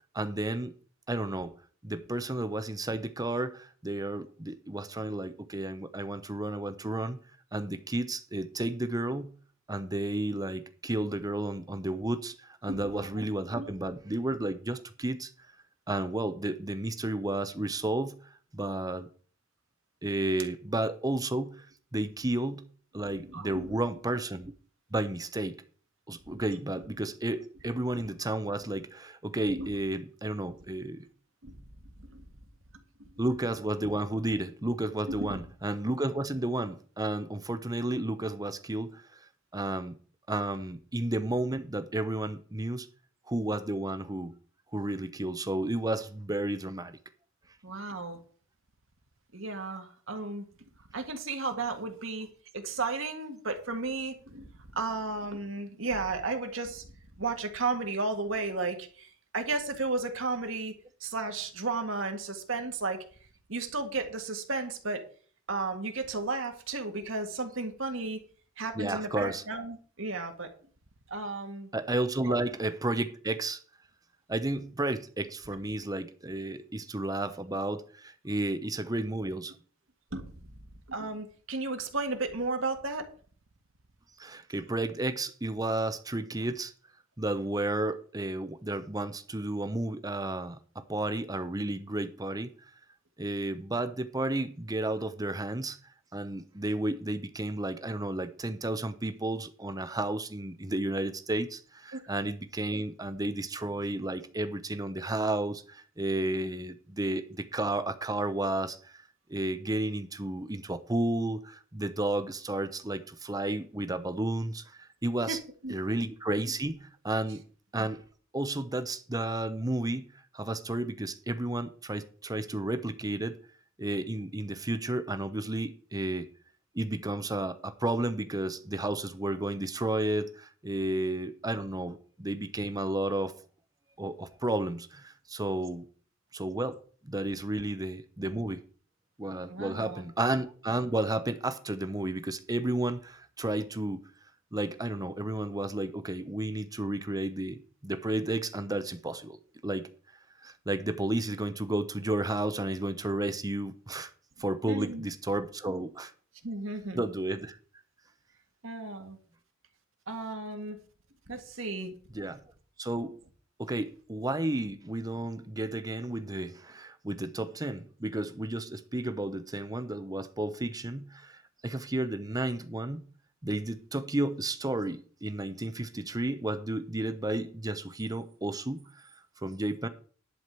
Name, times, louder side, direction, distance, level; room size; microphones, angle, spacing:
voice 1, 0.1-0.7 1.1-1.6 1.8-7.2 7.5-9.3 9.7-15.3 15.9-18.2 18.5-19.1 20.0-21.7 21.9-22.7 22.9-24.5 24.9-25.6 26.1-31.1 33.2-39.0 39.5-39.9 40.3-42.9 43.3-44.4 44.7-47.0 68.7-69.4 71.7-73.6 74.3-79.5 84.2-86.7 87.2-92.5 93.2-95.8 96.1-109.0 109.3-115.4 115.7-117.4 117.7-118.0 118.3-123.4 123.8-126.3 126.7-133.3 134.0-135.9 136.3-136.8 137.0-138.6 139.2-144.0 144.5-149.4 149.6-149.9 150.4-154.1 154.4-156.1 157.0-157.6 162.1-162.4 162.8-163.2 163.6-173.1 173.4-179.1 179.4-179.9, right 1 dB, 20° right, 0.9 m, -32 dB
voice 2, 12.7-13.2 13.5-13.7 23.2-23.8 26.3-26.4 29.6-29.7 31.4-31.6 32.0-32.2 33.0-33.1 35.1-35.4 47.6-48.2 49.3-50.4 50.9-52.3 52.5-54.5 54.7-56.9 57.2-60.7 61.0-63.0 63.5-65.0 65.5-68.2 68.6-70.5 71.1-71.7 72.2-72.3 80.1-80.3 80.9-83.0 101.9-102.0 115.3-115.4 115.6-115.7 139.5-140.0 154.7-155.1 156.4-157.0 158.6-159.2 160.1-160.8 161.3-161.9, right 3 dB, 65° right, 1.8 m, -34 dB
11.0 x 5.0 x 7.5 m
head